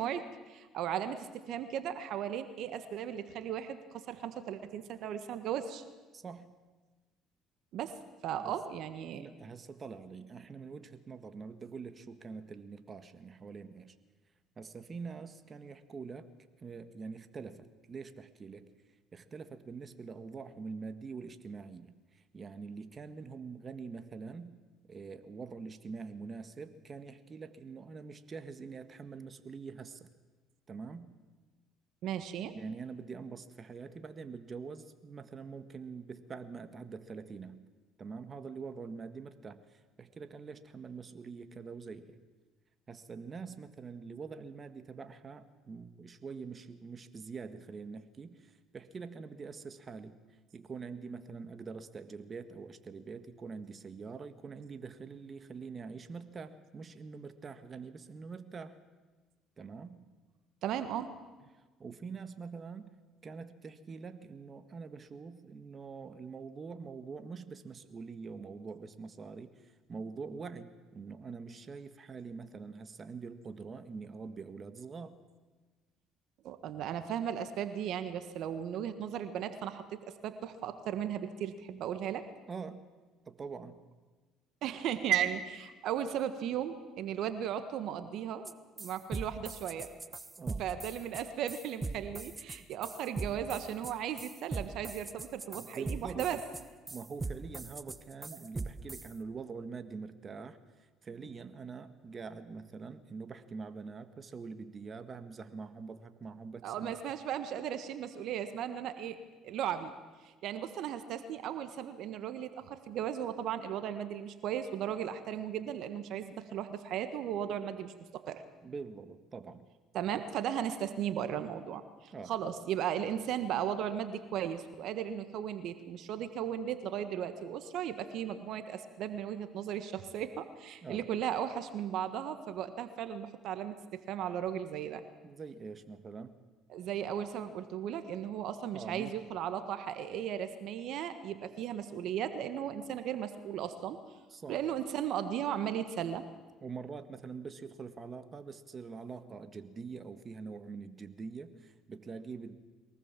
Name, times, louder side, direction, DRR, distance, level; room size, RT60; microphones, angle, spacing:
voice 1, 0.0-5.8 7.7-9.3 32.0-32.5 60.6-61.1 76.4-82.2 84.6-89.9 90.6-96.4 106.6-109.2 109.4-109.9 110.2-118.4 119.9-135.0 136.7-144.0 144.5-146.2, right 9 dB, 65° right, 10 dB, 1.4 m, -36 dB
voice 2, 6.1-6.5 8.3-8.5 9.1-13.9 14.6-16.3 16.6-18.7 19.1-24.6 24.8-30.1 30.7-31.2 32.5-37.6 38.0-42.2 42.9-50.2 50.5-58.8 59.6-60.0 61.8-62.9 63.2-75.2 82.5-82.9 83.2-83.8 90.4-90.7 95.6-96.4 96.9-106.9 118.6-119.6 122.1-122.3 130.8-131.1 135.2-136.4 138.7-139.1 144.3-144.6 146.6-152.6, right 5 dB, 35° right, 10 dB, 1.6 m, -45 dB
sound 1, 88.4-88.5 88.8-99.1, right 3 dB, 20° right, 1.1 m, -40 dB
23.0 x 18.5 x 7.5 m, 1.3 s
supercardioid pair, 75°, 0 cm